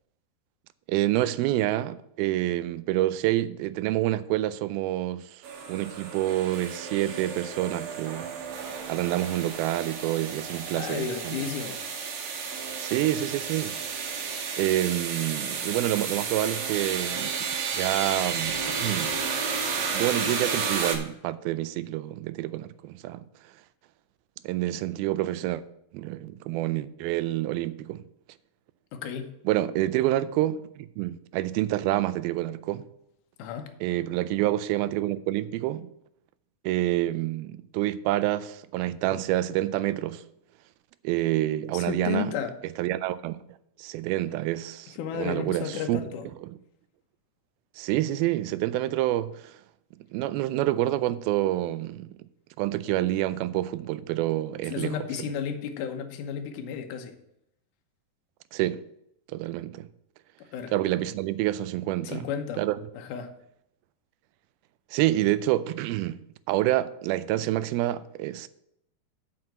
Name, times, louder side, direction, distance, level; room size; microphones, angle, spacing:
voice 1, 0.9-8.3 8.9-11.4 12.8-13.7 14.6-17.3 17.7-19.2 19.9-23.2 24.4-25.6 25.9-28.0 29.5-32.8 33.8-35.9 36.6-40.2 41.0-42.3 42.8-43.4 43.8-46.0 46.4-46.6 47.8-49.6 50.1-52.1 52.6-55.0 58.5-58.8 59.3-59.9 60.7-62.3 62.6-62.8 64.9-66.2 66.5-68.5, right 15 dB, 90° right, 2.5 m, -27 dB
sound 1, 5.4-21.0, right 5 dB, 70° right, 3.0 m, -32 dB
voice 2, 10.7-11.8 28.9-29.3 33.4-33.7 41.7-42.5 45.0-46.3 54.7-57.1 60.4-60.7 62.0-62.6 62.9-63.3, left 7 dB, 70° left, 2.3 m, -33 dB
7.6 x 5.8 x 7.7 m
omnidirectional pair, 4.2 m